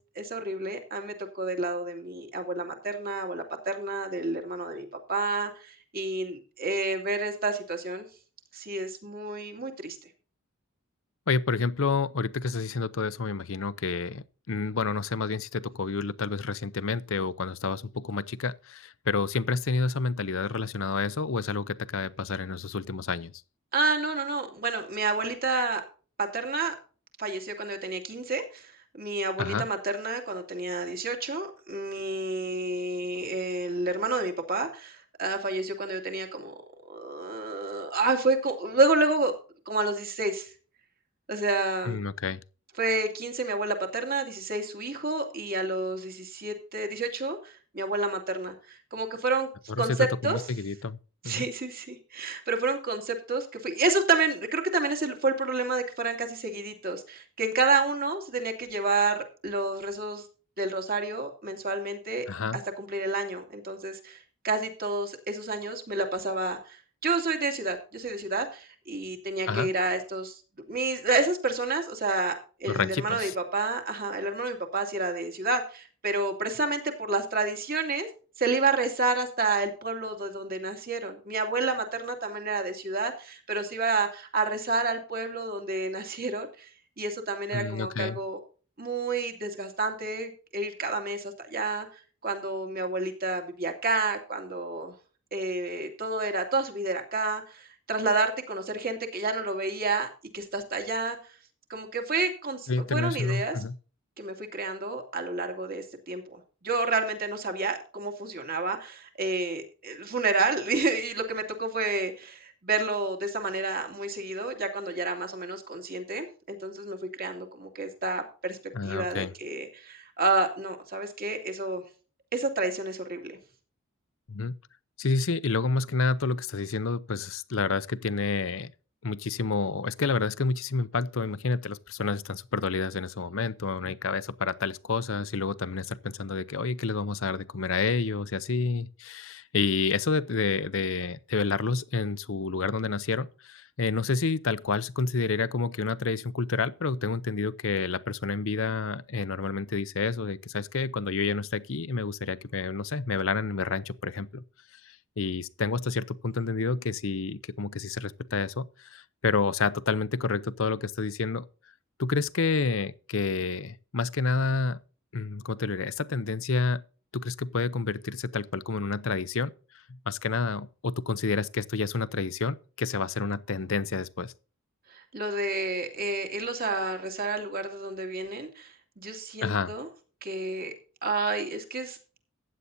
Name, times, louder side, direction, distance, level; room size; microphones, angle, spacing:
voice 1, 0.2-8.0 8.5-10.0 23.7-25.8 26.2-26.7 27.2-28.7 29.0-36.5 36.9-39.3 39.7-40.5 41.3-42.0 42.8-49.5 49.8-50.4 51.2-60.2 60.6-62.3 62.5-64.2 64.4-70.4 70.7-72.3 72.6-78.1 78.4-86.7 87.0-88.4 88.8-91.9 92.2-94.9 95.3-100.1 100.3-101.2 101.7-103.6 104.2-118.6 118.8-121.8 122.3-123.4 174.9-179.9 180.2-180.7 181.0-182.0, right 3 dB, 45° right, 2.4 m, -29 dB
voice 2, 11.3-23.3 29.4-29.7 41.9-42.4 49.7-51.0 51.2-51.5 62.3-62.6 69.5-69.7 72.7-73.3 87.5-88.2 102.7-103.7 118.7-119.3 124.3-124.5 125.0-128.7 129.0-154.4 154.9-161.4 162.0-164.8 165.1-166.8 167.1-169.5 170.1-174.3 179.4-179.7, left 4 dB, 70° left, 0.7 m, -29 dB
15.0 x 9.7 x 2.7 m
head